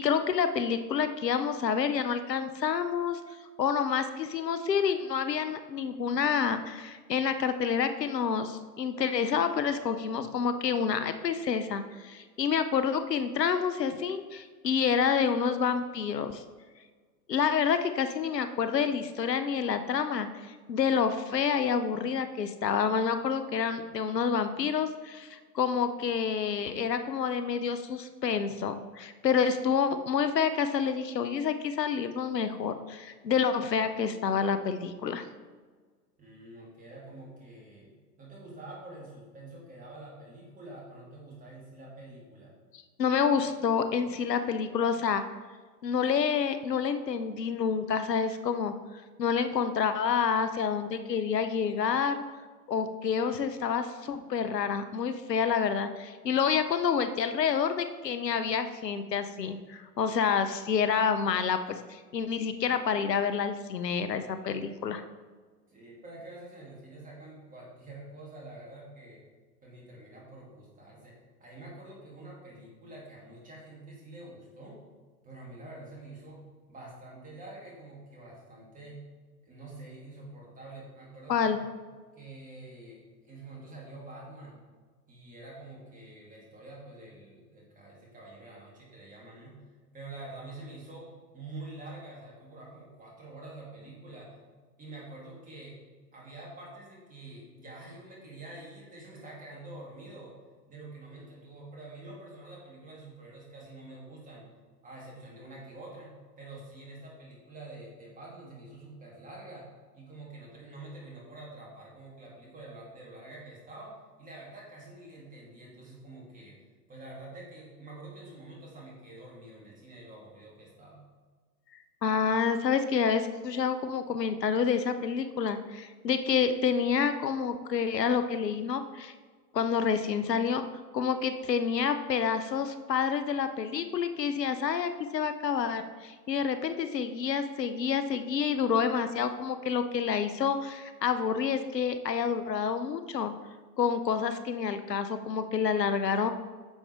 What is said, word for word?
Creo que la película que íbamos a ver ya no alcanzamos, o nomás quisimos ir y no había n- ninguna en la cartelera que nos interesaba, pero escogimos como que una, ay, pues esa. Y me acuerdo que entramos y así, y era de unos vampiros. La verdad que casi ni me acuerdo de la historia ni de la trama, de lo fea y aburrida que estaba. Más me acuerdo que eran de unos vampiros, como que era como de medio suspenso, pero estuvo muy fea que hasta le dije, oye, hay que salirnos mejor de lo fea que estaba la película. Mm, que era como que no te gustaba por el suspenso que daba la película o no te gustaba en sí la película. No me gustó en sí la película, o sea, no le, no le entendí nunca, ¿sabes? Como no le encontraba hacia dónde quería llegar o qué, o sea, estaba súper rara, muy fea, la verdad. Y luego ya cuando volteé alrededor de que ni había gente así, o sea, si era mala, pues, y ni siquiera para ir a verla al cine era esa película. Sí, pero es que a veces en el cine sacan cualquier cosa, la verdad que pues ni termina por gustarse. Ahí me acuerdo que hubo una película que a mucha gente sí le gustó, pero a mí la verdad se me hizo bastante larga y como que bastante, no sé, insoportable. Me acuerdo ¿Cuál? que, que en su momento salió Batman y era como que la historia pues del, del ca- ese caballero de la noche que le llaman, ¿no? Pero la verdad a mí se me hizo muy larga, o sea, creo que duraba como cuatro horas la película. Y me acuerdo que había partes de que ya yo me quería ir, de hecho me estaba quedando dormido de lo que no me entretuvo, pero a mí en lo personal las películas de superhéroes casi no me gustan, a excepción de una que otra, pero sí en esta película de, de Batman se me hizo súper larga y como que no, ter- no me terminó por atrapar como que la película de, la- de lo larga que estaba y la verdad casi ni le entendí, entonces como que, pues la verdad de que me acuerdo que en su momento hasta me quedé dormido en el cine de lo aburrido que estaba. Ah, sabes que había escuchado como comentarios de esa película, de que tenía como que, a lo que leí, ¿no? Cuando recién salió, como que tenía pedazos padres de la película y que decías, ay, aquí se va a acabar. Y de repente seguía, seguía, seguía y duró demasiado, como que lo que la hizo aburrir es que haya durado mucho con cosas que ni al caso, como que la alargaron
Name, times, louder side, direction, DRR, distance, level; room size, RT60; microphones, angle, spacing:
voice 1, 0.0-3.2 3.6-16.4 17.3-35.3 43.0-45.2 45.8-48.7 49.2-52.2 52.7-61.6 61.9-65.0 81.3-81.6 122.0-129.1 129.5-130.6 130.9-143.3 143.8-146.3, left 7 dB, 75° left, 10 dB, 0.8 m, -28 dB
voice 2, 36.2-37.9 38.2-42.5 65.7-69.2 69.6-74.8 75.2-79.0 79.4-81.6 82.1-84.6 85.1-89.6 89.9-94.4 94.8-95.8 96.1-100.3 100.7-104.5 104.8-109.7 109.9-116.6 116.9-121.0, right 2 dB, 15° right, -4 dB, 2.8 m, -47 dB
9.8 x 7.0 x 3.6 m, 1.5 s
figure-of-eight pair, 110°, 50 cm